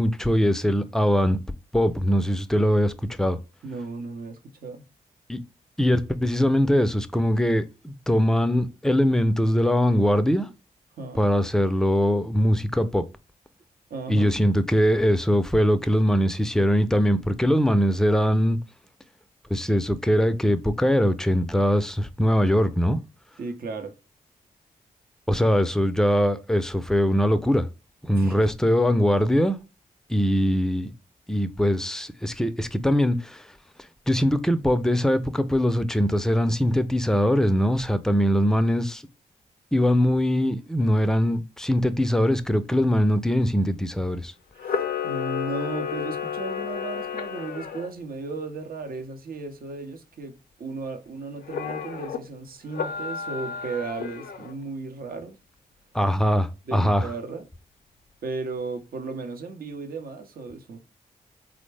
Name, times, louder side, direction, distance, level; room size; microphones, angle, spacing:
voice 1, 0.0-1.4 1.7-2.9 3.2-3.4 5.3-5.4 5.8-10.5 11.2-13.0 14.1-18.6 19.5-23.0 25.3-27.7 28.0-29.6 30.1-30.9 31.3-33.4 34.1-39.0 39.7-44.3 55.9-57.1, equal, 5° left, 0.4 m, -22 dB
voice 2, 3.6-4.9 11.0-11.2 13.9-14.3 23.4-23.9 28.2-28.5 44.5-55.4 56.7-57.5 58.2-60.8, right 3 dB, 65° right, 0.7 m, -35 dB
Camera, 44.6-47.9 51.5-52.2 52.7-54.5, left 7 dB, 75° left, 0.5 m, -31 dB
3.4 x 2.1 x 3.2 m
supercardioid pair, 45°, 16 cm